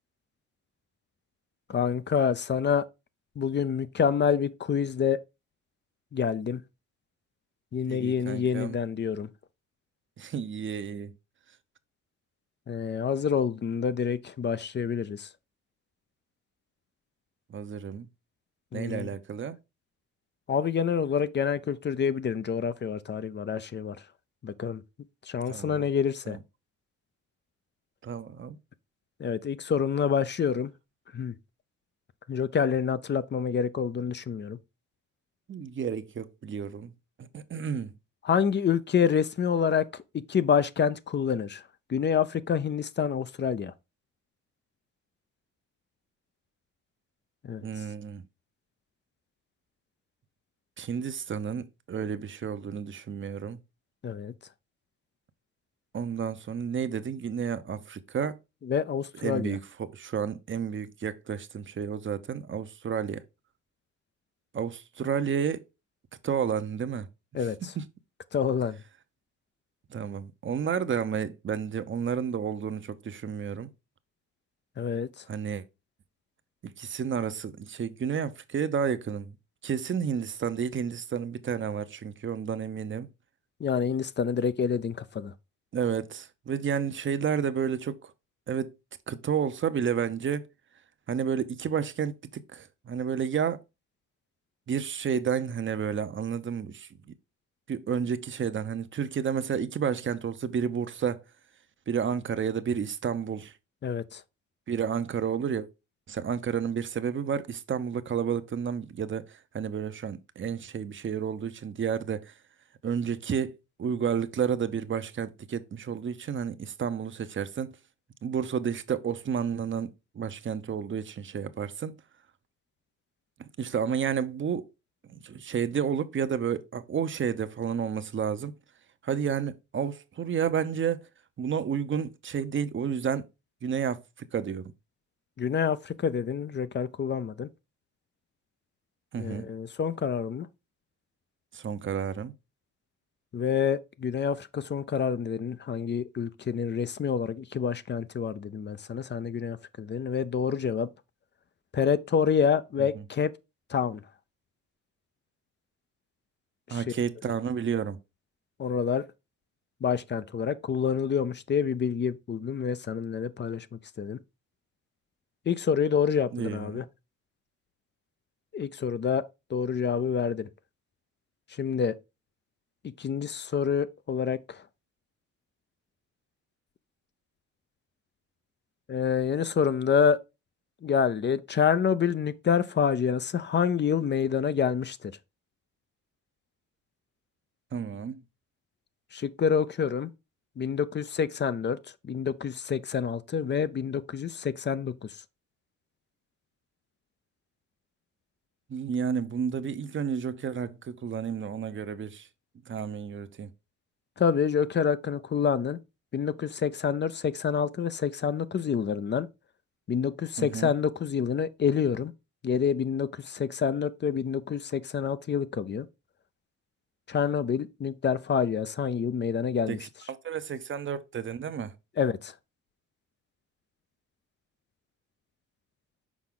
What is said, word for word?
Kanka sana bugün mükemmel bir quizle geldim. Yine İyi yeni kankam. yeniden diyorum. İyi iyi. Ee, hazır olduğunda direkt başlayabiliriz. Hazırım. Neyle Hmm. alakalı? Abi genel olarak genel kültür diyebilirim. Coğrafya var, tarih var, her şey var. Bakalım şansına ne Tamam. gelirse. Tamam. Tamam. Evet, ilk sorumla başlıyorum. Jokerlerini hatırlatmama gerek olduğunu düşünmüyorum. Gerek yok biliyorum. Hangi ülke resmi olarak iki başkent kullanır? Güney Afrika, Hindistan, Avustralya. Evet. Hmm. Hindistan'ın öyle bir şey olduğunu düşünmüyorum. Evet. Ondan sonra ne dedin? Güney Afrika Ve en Avustralya. büyük fo- şu an en büyük yaklaştığım şey o zaten Avustralya. Avustralya'ya kıta olan değil mi? Evet. Kıta olan. Tamam. Onlar da ama bence onların da olduğunu çok düşünmüyorum. Evet. Hani ikisinin arası şey Güney Afrika'ya daha yakınım. Kesin Hindistan değil. Hindistan'ın bir tane var çünkü ondan eminim. Yani Hindistan'ı direkt eledin kafada. Evet. Ve yani şeyler de böyle çok evet kıta olsa bile bence hani böyle iki başkent bir tık hani böyle ya bir şeyden hani böyle anladım bir önceki şeyden hani Türkiye'de mesela iki başkent olsa biri Bursa, biri Ankara ya da biri İstanbul. Evet. Biri Ankara olur ya. Mesela Ankara'nın bir sebebi var. İstanbul'da kalabalıklığından ya da hani böyle şu an en şey bir şehir olduğu için diğer de önceki uygarlıklara da bir başkentlik etmiş olduğu için hani İstanbul'u seçersin. Bursa'da işte Osmanlı'nın başkenti olduğu için şey yaparsın. İşte ama yani bu şeyde olup ya da böyle o şeyde falan olması lazım. Hadi yani Avusturya bence buna uygun şey değil. O yüzden Güney Afrika diyorum. Güney Afrika dedin. Joker kullanmadın. Hı hı. Ee, son kararım mı? Son kararım. Ve Güney Afrika son kararım dedin. Hangi ülkenin resmi olarak iki başkenti var dedim ben sana. Sen de Güney Afrika dedin. Ve doğru cevap Pretoria Hı ve hı. Cape Town Ha, Cape şehirleri. Town'u biliyorum. Oralar başkent olarak kullanılıyormuş diye bir bilgi buldum ve seninle de paylaşmak istedim. İlk soruyu doğru cevapladın İyi. abi. İlk soruda doğru cevabı verdin. Şimdi ikinci soru olarak e, yeni sorumda geldi. Çernobil nükleer faciası hangi yıl meydana gelmiştir? Tamam. Şıkları okuyorum. bin dokuz yüz seksen dört, bin dokuz yüz seksen altı ve bin dokuz yüz seksen dokuz. Yani bunda bir ilk önce Joker hakkı kullanayım da ona göre bir tahmin yürüteyim. Tabii Joker hakkını kullandın. bin dokuz yüz seksen dört, seksen altı ve seksen dokuz yıllarından Hı hı. bin dokuz yüz seksen dokuz yılını eliyorum. Geriye bin dokuz yüz seksen dört ve bin dokuz yüz seksen altı yılı kalıyor. Çernobil nükleer faciası hangi yıl meydana gelmiştir? seksen altı ve seksen dört dedin değil mi? Evet.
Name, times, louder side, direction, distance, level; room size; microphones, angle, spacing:
voice 1, 1.7-2.8 3.4-5.2 6.1-6.6 7.7-9.3 12.7-15.3 18.7-19.1 20.5-24.0 24.4-24.8 25.3-26.4 29.2-30.7 31.1-31.3 32.3-34.6 38.2-39.9 40.1-41.6 41.9-43.7 47.4-47.6 54.0-54.3 58.6-59.6 67.3-67.7 68.3-68.8 74.8-75.1 83.6-85.3 103.8-104.2 135.4-137.5 139.2-140.5 143.3-150.9 151.7-153.3 153.7-154.0 156.7-156.9 158.6-159.0 159.8-163.7 164.0-164.2 165.5-166.8 168.5-169.2 169.5-170.5 171.6-171.9 173.0-174.6 178.9-180.2 180.8-185.1 189.1-190.1 190.6-191.8 192.0-195.1 204.2-205.8 206.1-209.3 209.9-212.1 212.4-215.9 217.1-219.9 222.0-222.3, left 7 dB, 35° left, 0.6 m, -27 dB
voice 2, 7.9-8.8 10.2-11.1 17.5-18.1 18.7-19.6 25.5-25.9 26.3-26.4 28.0-28.6 35.5-36.9 37.2-37.9 47.6-48.2 50.8-53.6 55.9-58.4 59.2-63.2 64.5-65.6 66.2-67.1 67.8-67.9 69.9-73.7 75.3-75.6 76.6-79.3 79.6-83.1 85.7-87.9 88.5-88.7 89.1-90.5 91.1-93.6 94.7-96.9 97.7-101.2 101.9-103.5 104.7-105.7 106.1-109.3 109.5-112.3 112.8-117.7 118.2-119.9 120.2-121.9 123.6-124.7 125.1-128.5 129.0-131.0 131.4-133.2 133.6-134.0 134.3-134.6 139.1-139.5 141.5-142.3 153.0-153.1 156.7-158.0 166.3-166.8 187.7-188.2 198.7-202.3 202.7-203.5 210.4-210.7 219.7-219.8 220.1-221.7, right 7 dB, 40° right, 0.8 m, -31 dB
6.1 x 4.7 x 3.7 m
cardioid pair, 90°, 30 cm